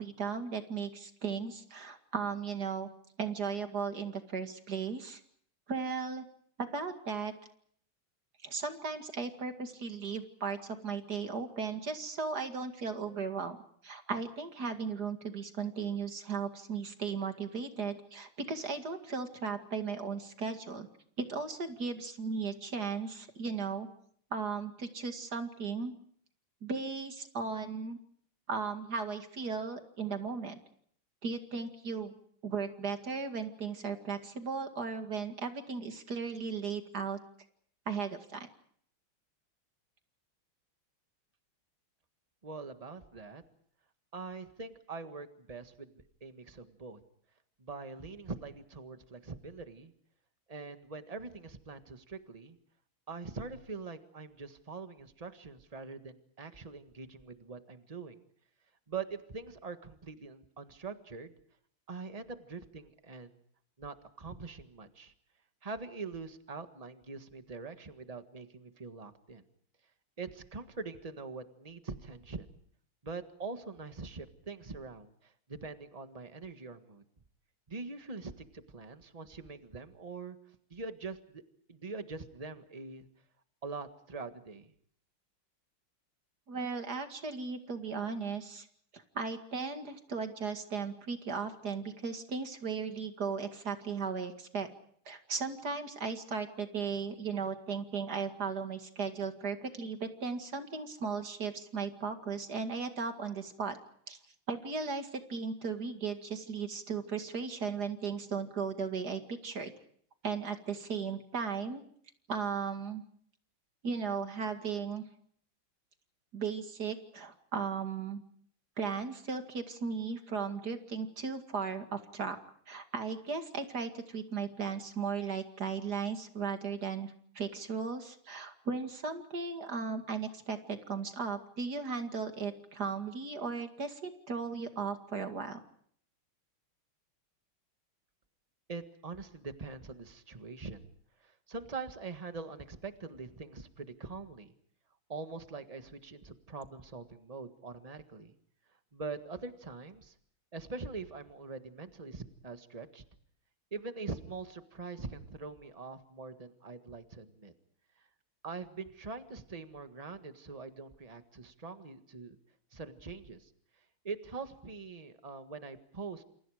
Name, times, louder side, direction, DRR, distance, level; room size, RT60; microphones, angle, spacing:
voice 1, 0.0-2.9 3.2-5.2 5.7-6.2 6.6-7.3 8.4-13.6 13.8-20.9 21.2-23.9 24.3-25.9 26.6-28.0 28.5-30.6 31.2-32.1 32.4-37.2 37.9-38.5 86.5-88.7 88.9-94.7 95.1-103.8 104.1-104.2 104.5-109.7 110.2-111.8 112.3-113.0 113.8-115.0 116.3-118.2 118.8-122.4 122.7-135.6, right 5 dB, 50° right, 7 dB, 2.7 m, -36 dB
voice 2, 42.4-43.4 44.1-47.0 47.6-49.9 50.5-52.6 53.1-58.2 58.9-61.3 61.9-63.4 63.8-65.1 65.6-69.4 70.2-72.5 73.0-77.0 77.7-80.4 80.7-81.4 81.7-83.1 83.6-84.7 138.7-140.8 141.2-144.5 145.1-148.3 148.9-150.1 150.5-153.0 153.7-157.5 158.4-162.4 162.7-163.5 164.0-166.2, right 4 dB, 20° right, 8 dB, 1.5 m, -43 dB
28.5 x 28.0 x 5.0 m, 0.62 s
omnidirectional pair, 2.3 m